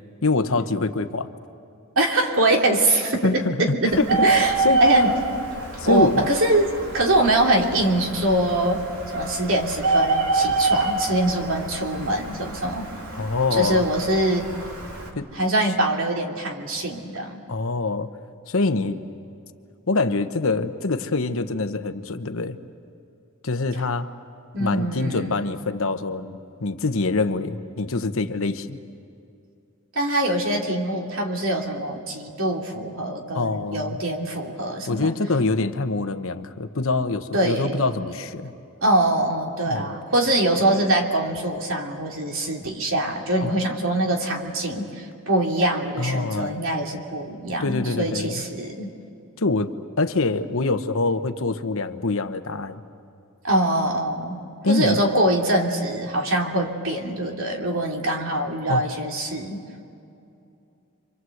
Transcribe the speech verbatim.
因为我超级会龟卦。我也是，所以而且我可是可是我没有很硬说什么十点十分起床，十点十五分出门什么什么，哦，就是我是还算保留一点弹性的。哦，所以你，我感觉这个这个测验就真的是很准，对不对？就是它蛮精准，把你分到说、嗯、你自己也认为你就是这个类型。但它有些题目，它不是有什么几度符合跟有点符合什么、哦？我觉得这个有点太模棱两可，不知道有时候有时候不知道怎么选。哦，对啊，或是有时候是在工作上，或是私底下，就你会想说那个场景不一样，我的选择应该也是不一样。对对对对对。所以其实，就我，而且我有时候会做出两个不一样的答案。哦，就是有时候过一阵子好像会变，对不对？如果你刚好遇到一些事。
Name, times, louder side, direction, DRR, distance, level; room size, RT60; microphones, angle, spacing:
voice 1, 0.2-1.3 3.2-4.3 4.6-4.8 5.8-6.3 13.1-13.8 15.2-15.3 17.5-18.1 18.5-19.0 19.9-22.6 23.4-24.1 24.6-28.8 33.3-34.0 34.9-38.5 39.7-40.0 43.4-43.5 46.0-46.5 47.6-48.4 49.4-52.8 54.6-55.0 58.7-58.8, left 3 dB, 65° left, 9 dB, 1.1 m, -24 dB
voice 2, 2.0-5.2 5.8-8.8 9.1-12.9 13.5-14.5 15.3-17.4 24.5-25.5 29.9-35.1 37.3-37.7 38.8-48.9 53.4-59.6, right 1 dB, 65° right, 1 dB, 3.0 m, -23 dB
Bird, 3.9-15.1, right 3 dB, 85° right, 3.8 m, -26 dB
30.0 x 25.0 x 8.0 m, 2.6 s
head